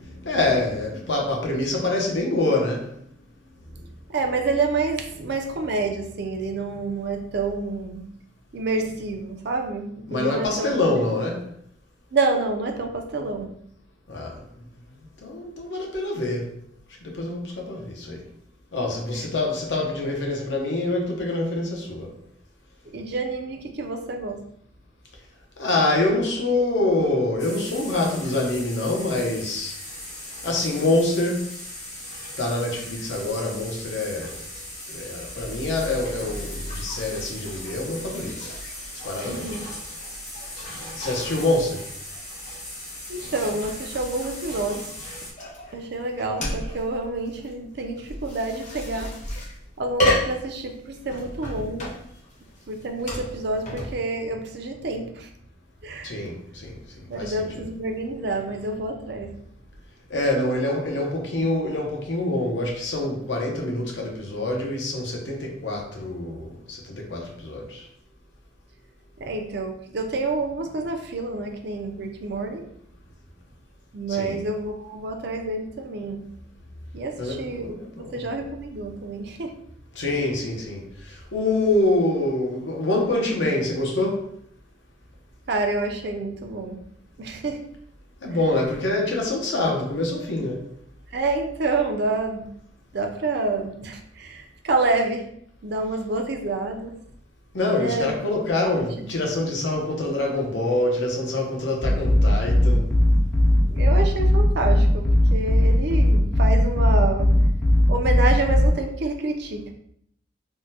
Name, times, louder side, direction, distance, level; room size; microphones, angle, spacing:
voice 1, 0.0-2.9 10.1-11.5 14.1-14.4 15.2-16.5 17.0-18.3 18.7-22.2 25.6-29.8 30.4-31.5 32.4-34.4 34.9-38.4 39.0-39.6 41.0-41.8 56.0-57.5 60.1-67.8 74.1-74.4 77.2-78.2 79.9-84.3 88.2-90.7 97.5-102.9, left 2 dB, 80° left, 0.7 m, -25 dB
voice 2, 4.1-8.1 8.5-10.9 12.1-13.5 19.1-19.3 22.9-24.4 39.2-39.6 43.1-44.9 45.7-49.1 49.8-51.9 52.7-55.3 55.8-56.2 57.1-59.4 69.2-72.7 73.9-76.3 76.9-77.7 78.1-79.5 85.5-86.8 87.2-87.6 91.1-92.5 92.9-95.3 95.6-96.9 97.7-98.1 98.7-98.8 103.6-107.3 107.9-109.7, right 3 dB, 65° right, 0.5 m, -28 dB
sound 1, 27.4-45.3, left 1 dB, 60° left, 1.3 m, -38 dB
sound 2, 35.4-53.9, left 1 dB, 45° left, 0.7 m, -33 dB
sound 3, 101.8-108.7, left 1 dB, 10° left, 0.4 m, -18 dB
3.5 x 2.2 x 2.7 m
head